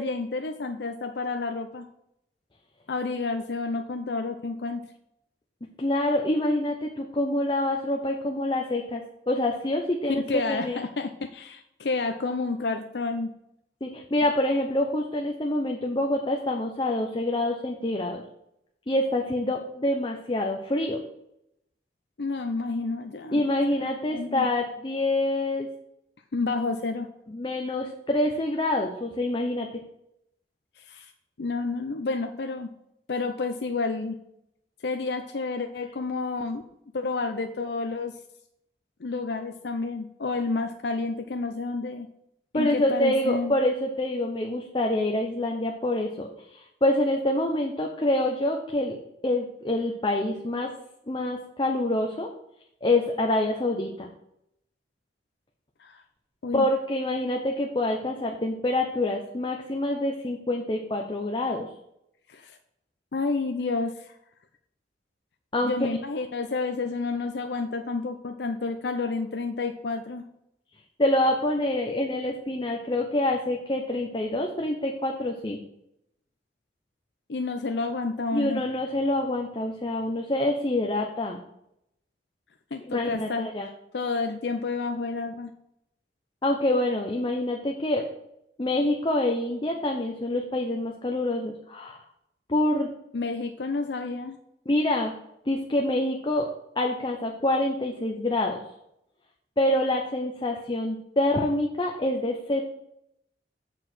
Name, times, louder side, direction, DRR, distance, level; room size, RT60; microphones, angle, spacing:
voice 1, 0.0-1.8 2.9-4.8 10.3-13.3 22.2-23.4 23.8-24.5 26.3-27.1 30.8-31.1 31.4-32.7 33.1-34.2 34.8-36.6 36.9-38.2 39.0-42.1 42.5-43.5 55.8-56.0 56.4-56.7 62.3-62.6 63.1-64.1 65.6-70.2 77.3-78.6 82.7-85.5 93.1-94.4, left 3 dB, 65° left, 6 dB, 0.6 m, -30 dB
voice 2, 5.8-10.2 10.5-10.8 13.8-18.2 18.9-21.0 23.3-25.7 27.3-29.8 42.5-50.7 51.1-52.3 52.8-54.1 56.5-61.7 65.5-65.7 71.0-75.6 78.3-81.4 82.9-83.7 86.4-88.0 88.6-92.0 92.5-92.9 94.7-95.1 95.5-96.5 96.8-98.6 99.6-102.6, left 1 dB, 25° left, 1 dB, 0.8 m, -26 dB
7.9 x 4.7 x 6.1 m, 0.80 s
head